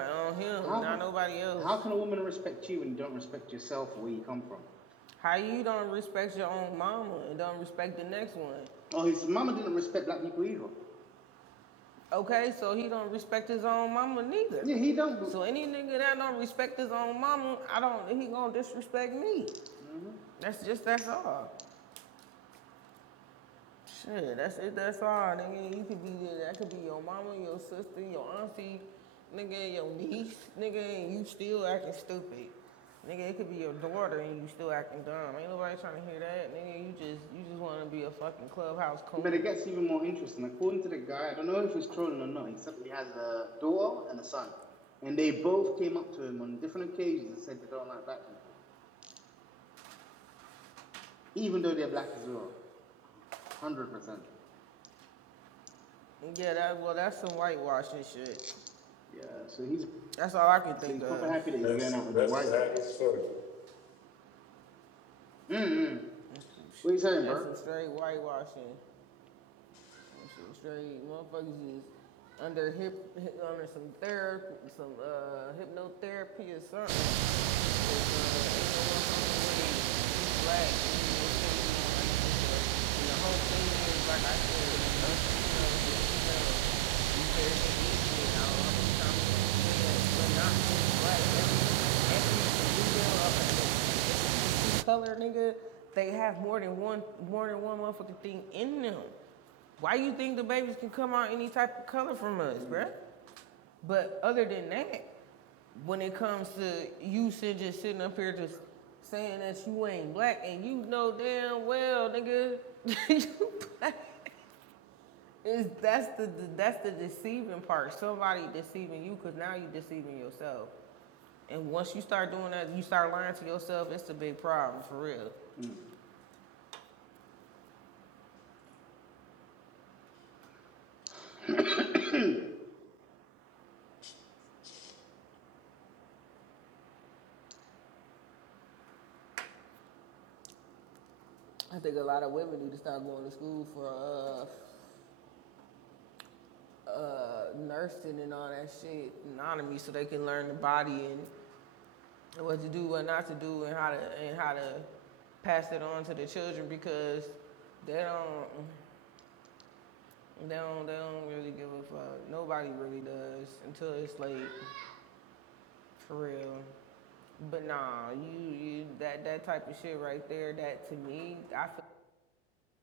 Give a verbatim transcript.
On him, how, not nobody else. How can a woman respect you and don't respect yourself or where you come from? How you don't respect your own mama and don't respect the next one? Oh, his mama didn't respect black people either. Okay, so he don't respect his own mama neither. Yeah, he don't. So any nigga that don't respect his own mama, I don't. He gonna disrespect me. Mm-hmm. That's just that's all. Shit, that's it. That's all, nigga. You could be that could be your mama, your sister, your auntie, nigga, your niece, nigga, and you still acting stupid. Nigga, it could be your daughter and you still acting dumb. Ain't nobody trying to hear that. Nigga, you just you just want to be a fucking clubhouse coon. But it gets even more interesting. According to the guy, I don't know if he's trolling or not, except he has a daughter and a son. And they both came up to him on different occasions and said they don't like black people. Even though they're black as well. one hundred percent. Yeah, that well, that's some whitewashing shit. Yeah, so he's... That's all I can think so of. He's happy that he's going out with the white guy. Mm-hmm. What are you saying, bro? That's some straight whitewashing. Some straight motherfuckers is under hip, under some therapy, some uh, hypnotherapy or something. It's, uh, black. And the whole thing is, like I said, you said it's easy, you know, how many times you say that, but not just black. Every, every video of a color nigga, they have more than one, more than one motherfucking thing in them. Why you think the babies can come out any type of color from us, bruh? But other than that, when it comes to you sit just sitting up here just saying that you ain't black and you know damn well, nigga, you black. Is that's the, the that's the deceiving part. Somebody deceiving you because now you're deceiving yourself. And once you start doing that, you start lying to yourself, it's a big problem, for real. Mm. I think a lot of women need to start going to school for uh, uh, nursing and all that shit, anatomy, so they can learn the body and what to do, what not to do, and how to and how to pass it on to the children, because they don't, they don't, they don't really give a fuck. Nobody really does until it's late, for real. But nah, you, you that that type of shit right there, that to me, I feel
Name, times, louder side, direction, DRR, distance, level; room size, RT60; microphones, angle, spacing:
voice 1, 0.0-1.7 5.2-8.6 12.1-14.6 15.3-19.5 20.4-21.4 24.1-28.8 29.3-30.3 30.6-32.5 33.1-38.3 38.6-39.4 56.2-58.4 60.2-61.3 67.2-68.7 70.6-71.8 72.4-72.9 73.2-74.4 74.8-77.1 77.9-79.9 80.2-82.6 83.0-86.6 87.1-91.7 92.1-92.5 92.8-94.2 94.6-95.5 96.0-97.9 98.2-99.1 99.8-101.7 101.9-102.9 103.8-105.0 105.8-108.5 109.1-112.6 112.9-113.5 113.8-113.9 115.5-120.7 121.5-125.3 139.4-139.5 141.7-144.5 146.9-151.3 152.4-154.8 155.4-157.2 157.9-158.7 160.4-164.9 166.1-166.6 167.4-171.8, right 13 dB, 40° right, 14 dB, 1.7 m, -35 dB
voice 2, 0.6-1.0 1.6-4.6 8.9-10.7 14.6-15.4 19.8-20.2 21.0-21.1 39.2-44.5 45.0-48.4 51.4-52.5 53.6-54.3 58.4-58.5 59.1-59.9 60.9-62.5 65.5-66.0 66.8-67.5 102.6-102.9 125.6-125.9 131.1-132.5, equal, 5° right, 6 dB, 3.5 m, -34 dB
voice 3, 61.6-63.3 69.7-70.2 134.0-134.2 134.6-135.0, left 8 dB, 60° left, 6 dB, 5.3 m, -33 dB
sound 1, 76.9-94.8, right 16 dB, 55° right, 0.8 m, -30 dB
24.5 x 22.0 x 6.7 m, 1.1 s
figure-of-eight pair, 85°, 34 cm